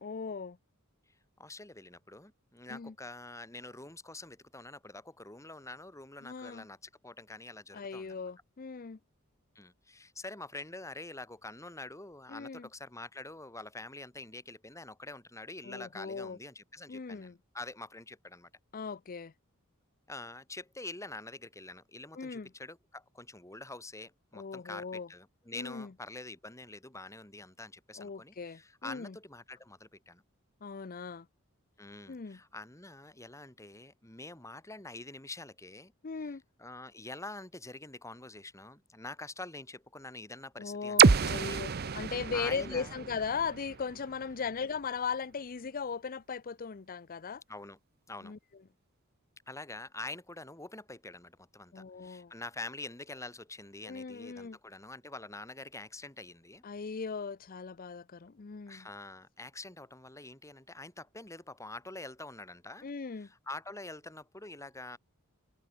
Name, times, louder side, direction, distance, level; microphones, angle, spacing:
voice 1, 0.0-0.6 2.7-2.9 6.2-6.7 7.7-9.0 12.3-12.7 15.6-16.4 16.9-17.4 18.7-19.3 22.1-22.5 24.3-25.1 25.5-25.9 28.0-29.2 30.6-31.3 32.1-32.4 36.0-36.4 40.6-47.4 48.2-48.4 51.7-52.3 53.8-54.6 56.6-58.9 62.8-63.3, left 5 dB, 40° left, 0.5 m, -38 dB
voice 2, 1.4-8.2 9.5-18.5 20.1-30.2 31.8-35.9 36.2-36.3 36.6-42.0 42.3-43.0 47.5-47.8 48.1-48.3 49.5-56.6 58.7-62.8 63.2-65.0, left 2 dB, 15° left, 2.9 m, -46 dB
sound 1, 41.0-44.8, right 6 dB, 45° right, 0.7 m, -28 dB
head